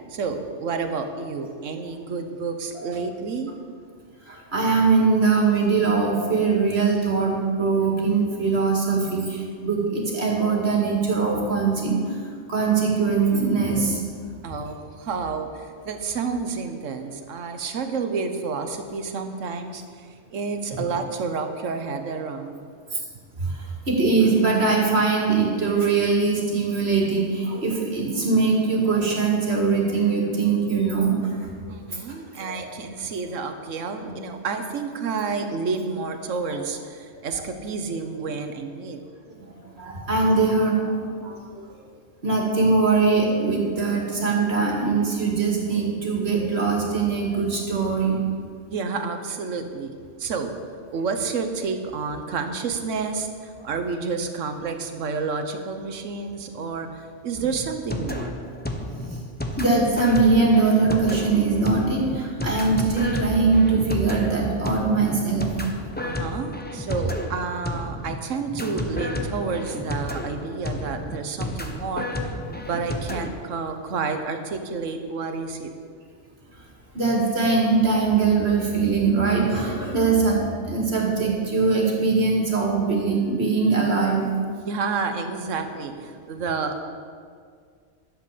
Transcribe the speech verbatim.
So, what about you? Any good books lately? I am in the middle of a real thought provoking philosophy book. It's about the nature of conse- consequences. Oh, wow, that sounds intense. I struggle with philosophy sometimes. It's a lot to wrap your head around. It is, but I find it really stimulating if it's make you question everything you think you know. hmm I can see the appeal. You know, I think I lean more towards escapism when I need. And there nothing worry with that. Sometimes you just need to get lost in a good story. Yeah, absolutely. So, what's your take on consciousness? Are we just complex biological machines, or is there something more? That's a million dollar question, is not it? I am still trying to figure that out myself. Uh-huh. So, uh, I tend to lean towards the idea that there's something more, but I can't uh, quite articulate what is it. That's the entanglable feeling, right? The su- subjective experience of being, being alive. Yeah, exactly. The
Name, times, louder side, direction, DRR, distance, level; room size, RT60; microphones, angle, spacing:
voice 1, 0.1-3.5 14.4-22.6 31.7-39.0 48.7-49.9 50.2-50.5 50.9-58.4 66.0-75.7 84.7-86.8, right 4 dB, 85° right, 7 dB, 1.3 m, -30 dB
voice 2, 4.3-12.2 12.5-14.0 20.7-20.8 22.9-23.0 23.4-31.5 31.9-32.0 32.4-32.7 36.5-36.6 39.8-41.6 42.2-48.2 53.6-53.7 59.6-65.5 76.9-84.3, right 4 dB, 55° right, -1 dB, 2.4 m, -22 dB
sound 1, 57.3-73.3, left 1 dB, 10° left, 0.9 m, -32 dB
12.0 x 7.9 x 6.7 m, 2.1 s
omnidirectional pair, 1.3 m